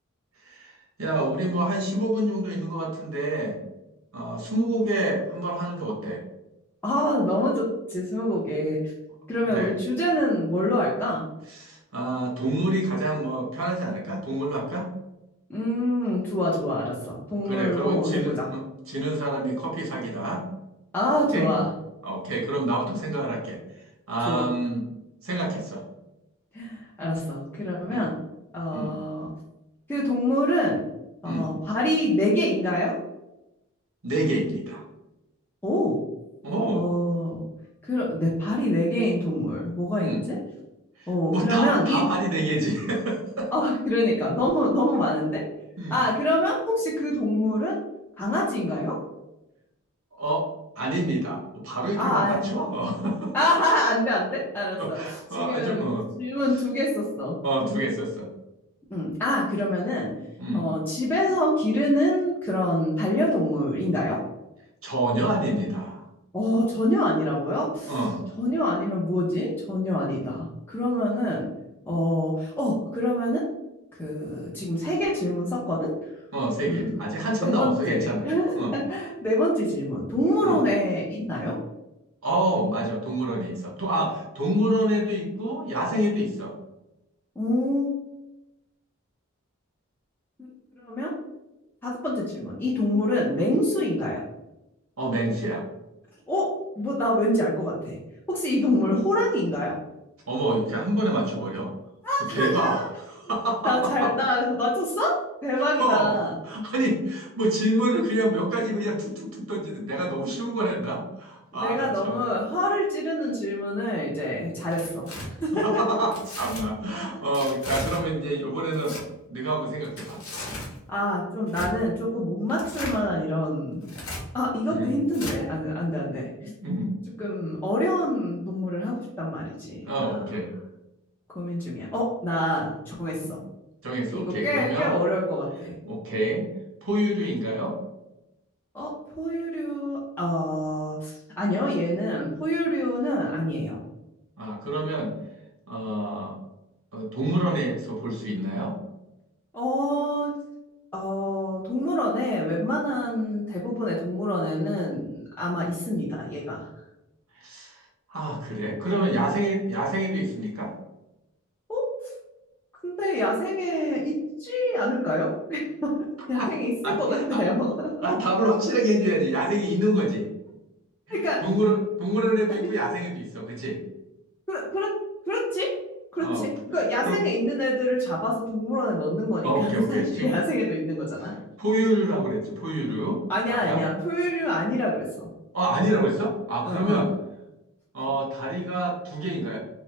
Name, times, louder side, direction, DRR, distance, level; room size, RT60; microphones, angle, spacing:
voice 1, 1.0-3.6 4.1-6.2 9.4-9.7 11.5-14.9 17.5-20.4 21.3-21.5 22.0-23.6 24.1-24.8 25.2-25.8 27.9-28.0 28.7-28.9 31.2-31.5 34.0-34.8 36.4-36.8 40.0-40.2 41.3-43.5 45.8-46.0 50.1-50.5 50.8-53.3 54.8-56.1 57.4-58.3 60.4-60.7 64.8-66.0 67.9-68.2 76.3-78.3 78.6-78.7 80.4-80.6 82.2-86.5 95.0-95.6 100.3-101.7 102.3-102.8 103.1-104.1 105.8-106.1 106.5-112.2 115.5-119.0 119.3-120.2 124.7-124.9 126.4-126.9 129.8-130.5 133.2-133.3 133.8-134.9 135.8-136.5 136.8-137.7 144.4-145.1 145.7-146.4 146.9-148.7 157.4-157.8 158.1-160.7 166.3-166.5 166.8-167.4 168.0-170.3 171.1-173.8 176.2-176.5 177.0-177.2 179.4-180.3 181.6-183.2 183.5-183.8 185.5-187.1 187.9-189.6, right 1 dB, 85° right, -1 dB, 0.9 m, -27 dB
voice 2, 6.8-8.8 9.3-11.3 15.5-18.5 20.9-21.7 24.3-24.5 26.5-28.2 28.5-29.3 29.9-30.8 31.2-33.0 35.6-36.0 36.7-37.5 37.8-40.4 41.1-42.0 43.5-45.4 45.9-47.8 48.2-49.0 52.0-52.4 53.3-55.9 56.2-57.4 58.9-60.1 60.5-64.2 66.3-68.0 68.4-71.5 71.9-73.4 74.0-75.9 76.7-77.0 77.4-81.6 87.4-88.0 90.8-91.1 91.8-94.2 96.3-98.0 98.3-99.8 102.0-102.9 103.6-106.3 111.5-115.1 115.4-116.0 120.9-123.9 124.3-126.3 127.2-130.3 131.3-133.4 134.1-135.8 138.7-143.8 149.5-150.3 150.9-156.7 161.7-161.9 162.8-166.0 166.3-168.1 171.1-171.5 174.5-175.0 175.3-175.8 176.1-181.3 183.3-185.3 186.6-187.0, left 1 dB, 10° left, -7 dB, 0.5 m, -26 dB
Tearing, 114.6-115.3 116.1-116.6 117.3-118.0 118.7-119.0 119.8-120.7 121.5-121.7 122.5-123.0 123.8-124.2 125.1-125.4, left 1 dB, 85° left, 1.0 m, -36 dB
2.9 x 2.0 x 3.0 m, 0.90 s
head